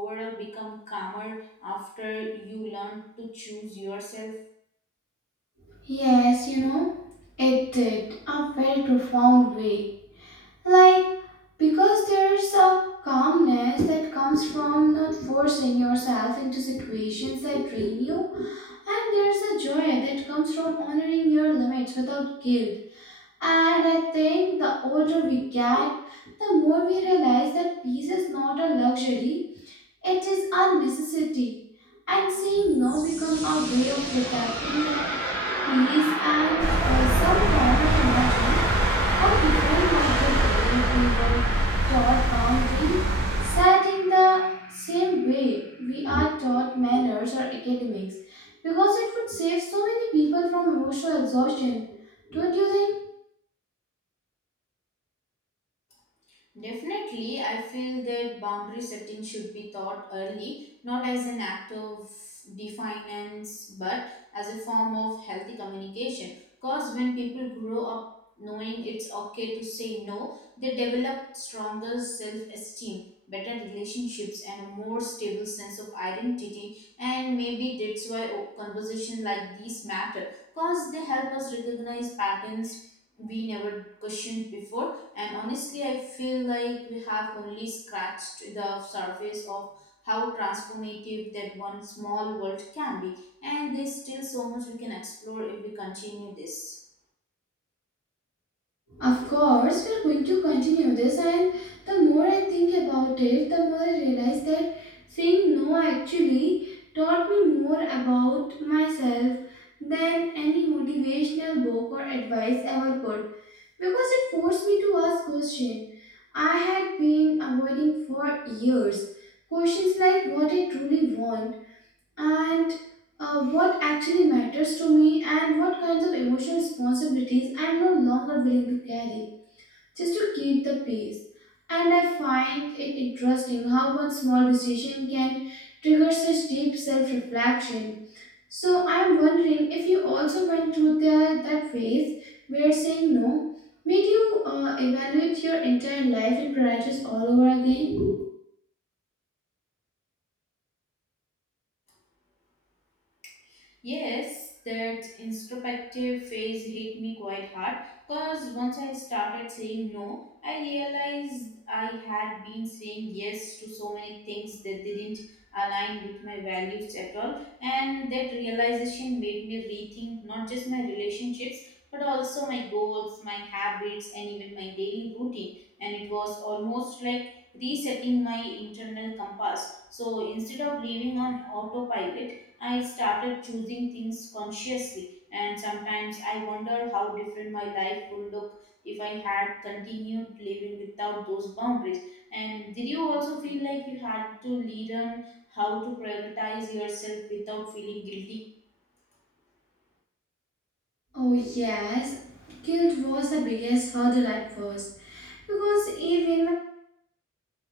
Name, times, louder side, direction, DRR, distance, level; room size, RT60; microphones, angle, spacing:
voice 1, 0.0-4.4 56.5-66.3 66.6-68.1 68.4-73.0 73.3-82.8 83.2-89.7 90.0-96.7 153.6-165.2 165.5-171.6 171.9-175.5 175.8-177.3 177.5-188.5 188.8-195.2 195.5-198.4, left 1 dB, 35° left, -4 dB, 0.8 m, -32 dB
voice 2, 5.9-6.9 7.4-8.0 8.3-9.8 10.2-10.4 10.6-11.0 11.6-12.8 13.0-22.7 22.9-29.4 29.7-29.8 30.0-31.6 32.1-35.3 35.7-41.6 41.9-43.0 43.5-44.5 44.7-48.0 48.3-51.8 52.3-52.9 99.0-109.3 109.8-113.2 113.8-115.8 116.3-119.0 119.5-121.5 122.2-122.6 123.2-129.2 130.0-131.1 131.7-138.2 138.5-143.4 143.8-148.1 201.1-202.1 202.6-206.5, right 1 dB, 65° left, -9 dB, 1.2 m, -24 dB
sound 1, 32.4-45.2, right 1 dB, 10° left, 0.4 m, -29 dB
sound 2, 36.6-43.6, right 1 dB, 50° right, 0.4 m, -24 dB
2.2 x 2.0 x 3.7 m, 0.72 s
head